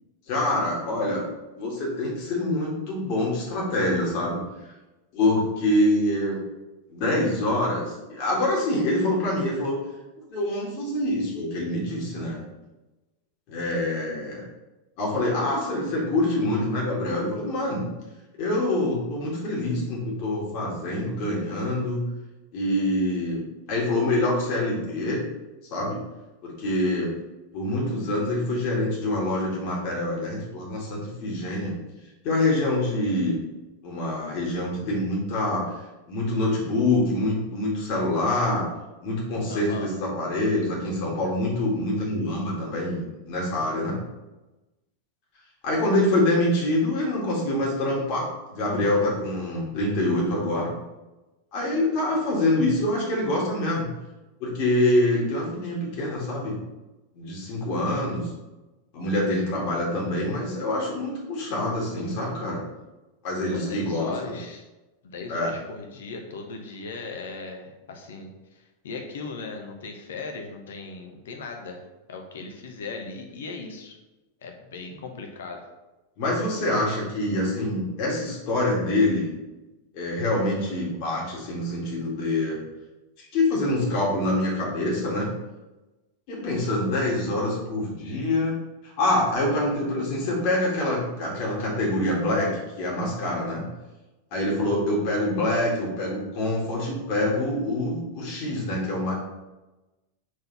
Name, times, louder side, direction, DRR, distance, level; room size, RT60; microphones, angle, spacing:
voice 1, 0.3-1.2 1.6-4.4 5.1-6.4 6.9-9.8 10.3-12.4 13.5-14.4 15.0-17.8 18.4-22.0 22.5-23.4 23.7-25.2 25.7-26.0 26.4-27.1 27.5-31.7 32.2-33.4 33.8-35.7 36.1-38.7 39.0-44.0 45.6-50.7 51.5-53.8 54.4-56.6 57.1-58.2 58.9-62.6 63.2-64.3 65.3-65.5 76.2-79.3 79.9-82.6 83.3-85.3 86.3-88.6 88.8-92.5 92.8-93.6 94.3-99.1, left 1 dB, 45° left, -4 dB, 2.1 m, -25 dB
voice 2, 39.5-39.9 63.5-64.7 65.0-71.8 72.1-74.0 74.4-75.6, left 4 dB, 60° left, 3 dB, 1.1 m, -38 dB
6.5 x 4.0 x 4.1 m, 1.1 s
figure-of-eight pair, 90°, 0 cm